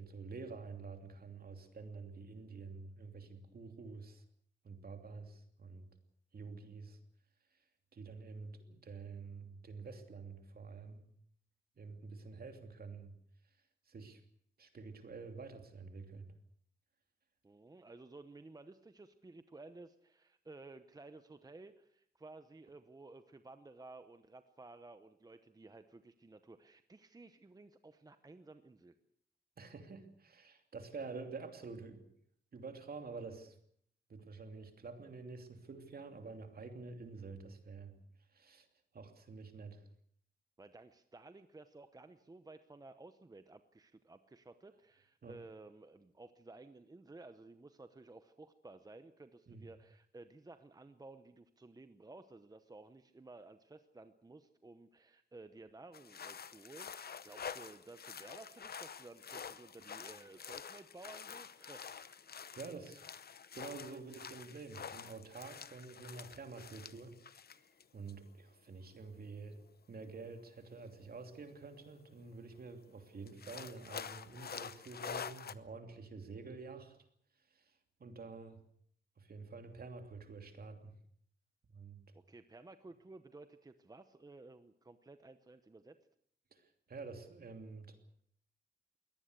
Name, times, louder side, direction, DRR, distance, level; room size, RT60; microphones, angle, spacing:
voice 1, 0.0-4.2 4.6-5.9 6.3-7.0 7.5-7.6 7.9-11.0 11.8-13.1 13.9-14.2 14.6-16.3 29.6-32.0 32.5-33.6 34.1-38.0 38.3-38.7 38.9-39.8 45.2-45.4 49.5-49.7 62.5-63.0 63.5-67.2 67.5-77.0 77.5-78.6 79.2-80.9 81.7-82.0 86.5-88.0, right 4 dB, 55° right, 6 dB, 2.9 m, -49 dB
voice 2, 17.4-29.0 40.6-62.2 82.1-86.0, right 2 dB, 20° right, 10 dB, 0.9 m, -55 dB
sound 1, 55.9-67.8 68.1-68.2 69.3-69.4 71.5-71.6 72.0-72.1 72.4-72.5 73.3-75.5, left 7 dB, 55° left, 0.9 m, -48 dB
22.5 x 18.0 x 8.2 m, 0.66 s
wide cardioid pair, 175°, 19 cm